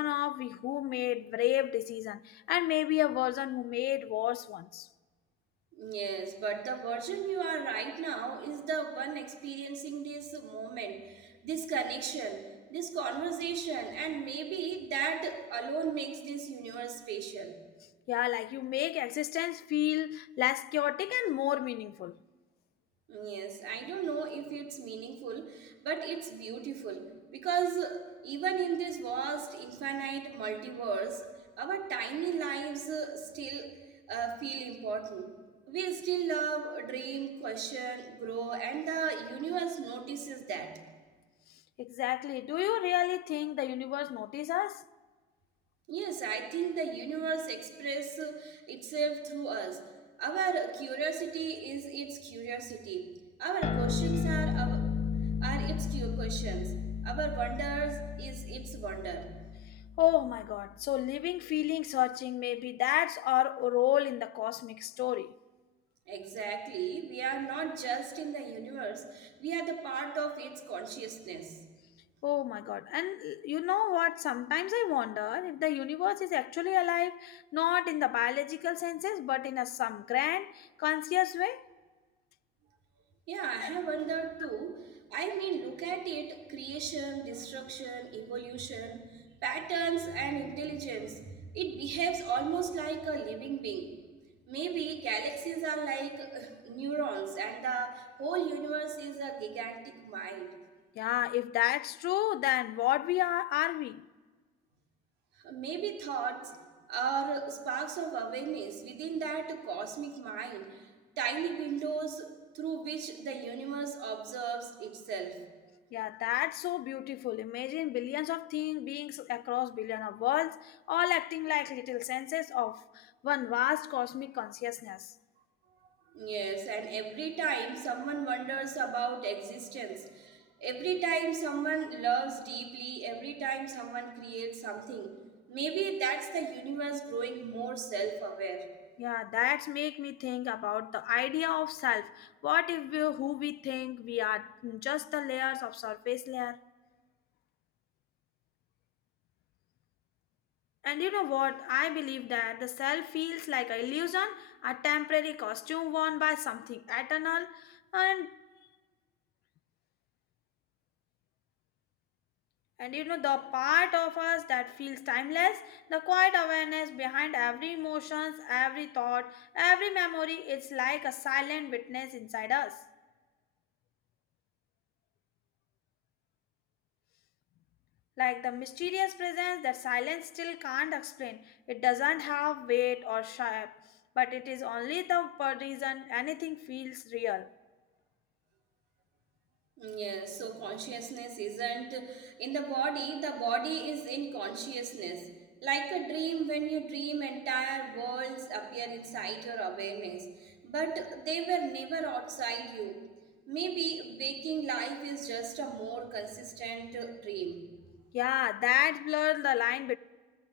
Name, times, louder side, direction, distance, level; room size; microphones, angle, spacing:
voice 1, 0.0-4.9 18.1-22.2 36.6-36.7 41.8-44.8 60.0-65.3 72.2-81.7 83.6-83.7 101.0-104.1 115.9-125.1 139.0-146.6 150.8-158.4 162.8-172.8 178.2-183.8 184.2-187.5 208.1-210.0, left 15 dB, 70° left, 0.6 m, -31 dB
voice 2, 5.7-17.5 23.1-31.3 31.6-33.7 34.1-35.3 35.7-40.8 45.9-49.8 50.2-53.1 53.4-54.9 55.4-56.7 57.0-59.4 66.1-71.6 83.3-84.8 85.1-91.2 91.5-93.9 94.5-100.5 105.4-106.6 106.9-110.9 111.2-115.4 126.1-135.1 135.5-138.6 189.8-195.3 195.6-202.9 203.5-207.6, right 6 dB, 90° right, 3.2 m, -35 dB
sound 1, 53.6-60.4, left 6 dB, 45° left, 1.2 m, -34 dB
21.0 x 18.5 x 8.7 m
cardioid pair, 110°, 17 cm